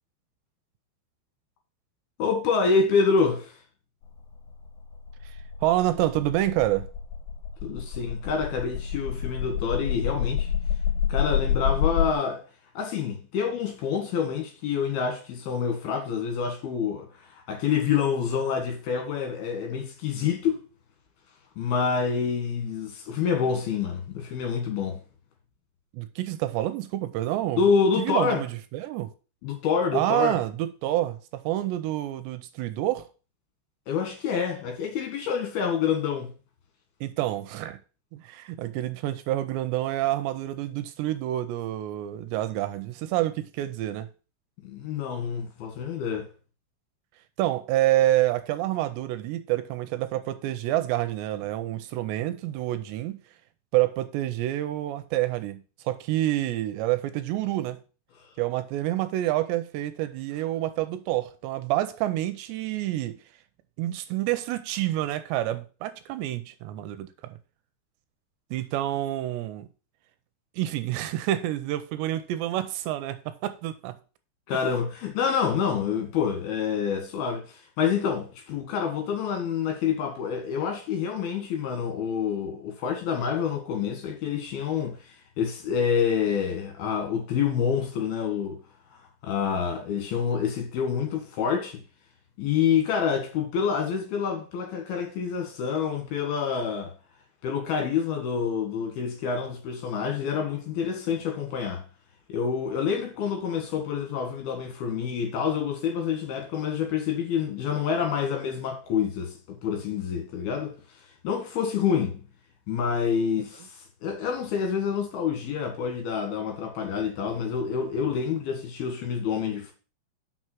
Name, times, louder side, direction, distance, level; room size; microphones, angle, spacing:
voice 1, 2.2-3.6 7.6-10.5 11.1-12.4 12.8-20.6 21.6-25.0 27.6-28.4 29.4-30.4 33.9-36.3 44.6-46.3 74.5-85.0 85.4-88.6 89.2-91.8 92.4-96.9 97.4-101.8 102.3-110.8 111.2-112.2 112.7-113.8 114.0-119.7, left 6 dB, 65° left, 3.4 m, -27 dB
sound 1, 4.1-12.1, left 9 dB, 90° left, 2.9 m, -28 dB
voice 2, 5.2-6.9 25.9-27.6 28.0-29.1 29.9-33.1 37.0-37.8 38.1-44.1 47.4-53.2 53.7-57.8 58.4-63.2 63.8-67.3 68.5-69.7 70.6-73.9, right 14 dB, 85° right, 2.8 m, -28 dB
6.2 x 5.5 x 6.1 m
omnidirectional pair, 5.2 m